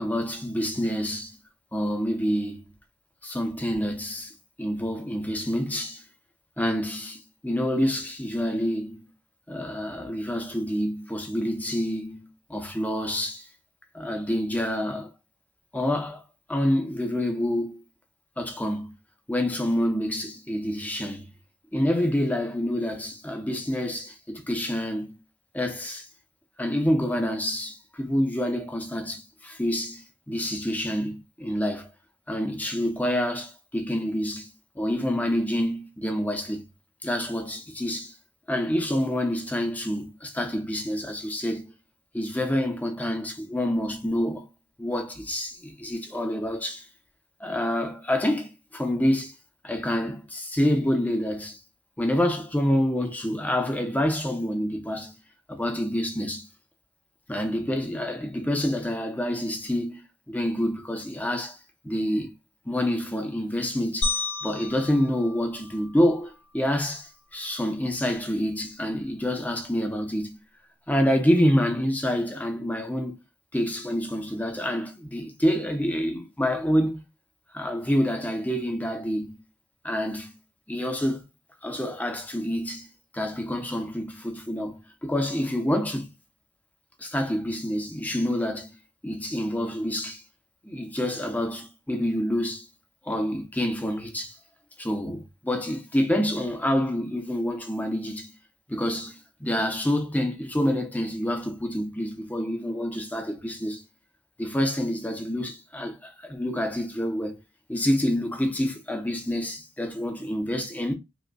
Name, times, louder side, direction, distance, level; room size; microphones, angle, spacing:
voice 1, 0.0-1.4 1.7-2.6 3.2-4.3 4.6-6.0 6.6-9.0 9.5-13.5 13.9-15.1 15.7-16.2 16.5-17.8 18.4-18.9 19.3-21.3 21.7-25.2 25.5-26.1 26.6-31.9 32.3-36.6 37.0-38.1 38.5-41.7 42.1-44.5 44.8-46.9 47.4-49.3 49.6-51.6 52.0-55.2 55.5-56.4 57.3-61.6 61.8-62.3 62.7-70.4 70.9-73.2 73.5-77.0 77.5-79.4 79.8-80.3 80.7-81.2 81.6-82.9 83.1-86.1 87.0-88.8 89.0-90.2 90.6-92.7 93.0-94.4 94.8-98.3 98.7-103.8 104.4-107.4 107.7-110.9, equal, 10° left, 0.6 m, -27 dB
sound 1, 64.0-66.4, left 2 dB, 80° left, 1.6 m, -32 dB
4.9 x 2.1 x 2.2 m
head